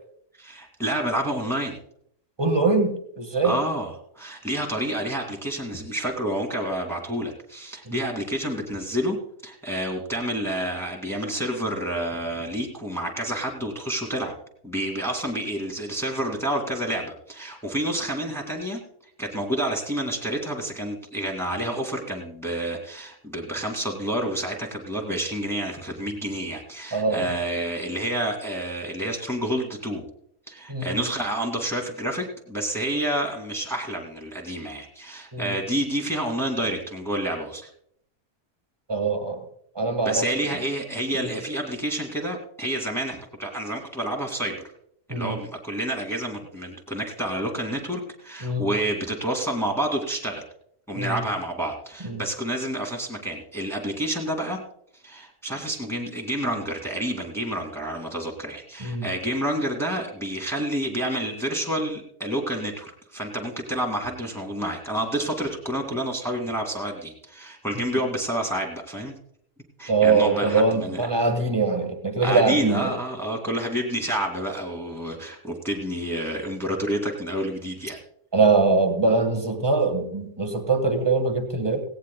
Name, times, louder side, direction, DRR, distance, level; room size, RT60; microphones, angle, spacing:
voice 1, 0.4-1.8 3.4-9.2 9.4-14.3 14.6-18.8 19.2-30.0 30.5-37.7 40.0-44.7 45.1-50.4 50.9-54.6 55.0-69.1 69.8-71.0 72.2-78.0, right 1 dB, ahead, 0 dB, 2.1 m, -29 dB
voice 2, 2.4-3.6 7.9-8.0 26.9-27.3 30.7-30.9 35.3-35.5 38.9-39.4 39.7-40.6 45.1-45.4 48.4-48.7 50.9-51.2 52.0-52.2 58.8-59.1 69.9-72.9 78.3-81.8, right 3 dB, 15° right, 6 dB, 1.5 m, -23 dB
17.5 x 17.5 x 2.2 m, 0.68 s
omnidirectional pair, 1.6 m